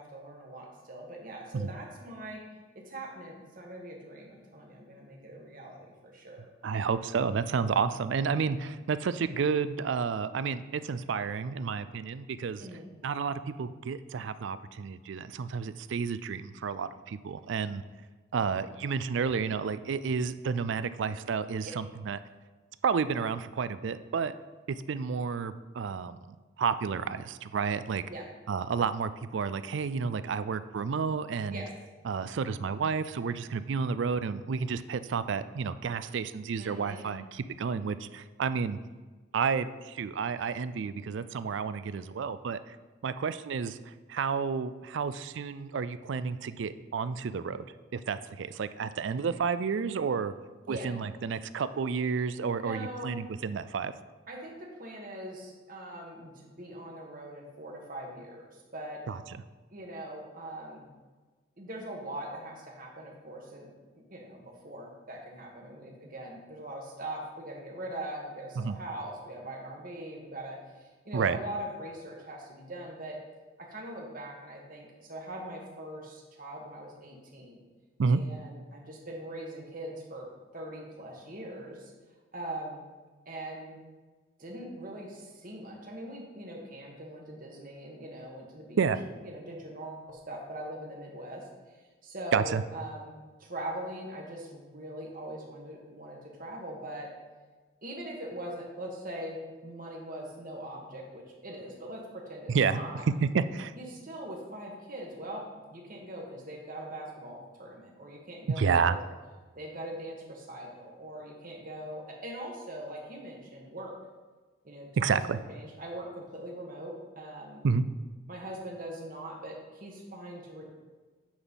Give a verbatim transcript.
have to learn a lot still, but yeah, so Mm. that's my it's happening. It's not gonna be a dream, I'm telling you, I'm gonna make it a reality for sure. I hope so, that sounds awesome, and I mean, that's such a good, uh I mean, it's inspiring in my opinion because Mhm. not a lot of people get to have the opportunity to do that. Sometimes it stays a dream for a lot of people, and, uh, you mentioned earlier, you know, like, it is the nomadic lifestyle is Yep. something that it's probably been around for quite a bit, but it's been more, um, popularized, right? Like, Yeah. uh, a lot more people are like, "Hey," you know, like, "I work remote and, Yes. uh, so does my wife, so we're just gonna be on the road, and we can just pit stop at, you know, gas stations, use their Mhm. Wi-Fi, and keep it going," which, I mean, I shoot, I I envy you because that's somewhere I wanna get as well, but my question is how how soon are you planning to get onto the road, if that's the case? Like, at the end of the five years or within, Yeah. like, the next couple years, or or are you planning No. within that five? I think the plan is, um, to be on the road in four to five years, but, Gotcha. you know, um, there's a lot that has to happen, of course, and, you know, before that can happen, and we've again, there's a lot of stuff we gotta get rid of, we gotta sell a Mhm. house, we gotta buy an RV, we've gotta you know, a Right. lot of research has to be done, but I kinda look back and I think so I had my first child when I was eighteen, Mhm. and I've just been raising kids for thirty plus years, um, and didn't really see much. I mean, we, you know, camped and went to Disney and, you know, went to the beach Yeah. and, you know, did your normal stuff, but I live in the Midwest. So, Gotcha. um, traveling, I just really always wanted to wanted to travel, but even if it wasn't, let's say money was no object, which it is, but let's pretend it's Yeah. not. You still with five kids, well, you can't go 'cause they've got a basketball tournament, or you can't go Yeah. 'cause they've got a dance recital, or you can't go a and also, like you mentioned, work. You know, times Exactly. have changed. I work completely remote, um, Mhm. my husband does not, but he's fine to re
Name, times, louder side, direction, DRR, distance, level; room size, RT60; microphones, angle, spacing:
voice 1, 0.0-2.4 2.7-6.5 12.6-12.9 28.1-28.3 31.5-31.7 36.6-37.1 50.7-50.9 52.6-53.1 54.3-59.0 59.7-60.9 61.6-63.7 63.9-73.2 73.6-77.6 78.1-80.3 80.5-81.9 82.3-82.8 83.2-83.8 84.4-88.9 89.2-91.5 92.0-93.1 93.4-97.1 97.8-103.0 103.7-109.0 109.5-113.9 114.6-117.6 118.3-120.7, right 1 dB, 45° right, -1 dB, 1.5 m, -42 dB
voice 2, 6.6-12.6 13.0-17.8 18.3-22.2 22.8-24.3 24.7-28.0 28.5-31.6 32.1-38.8 39.3-42.8 43.0-43.8 44.1-47.6 47.9-50.3 50.7-53.9 59.1-59.2 68.6-68.8 71.1-71.4 78.0-78.2 88.8-89.0 92.3-92.6 102.5-102.8 103.2-103.7 108.6-109.0 115.0-115.4 117.6-117.8, right 5 dB, 65° right, 14 dB, 0.4 m, -30 dB
8.7 x 4.1 x 5.5 m, 1.3 s
head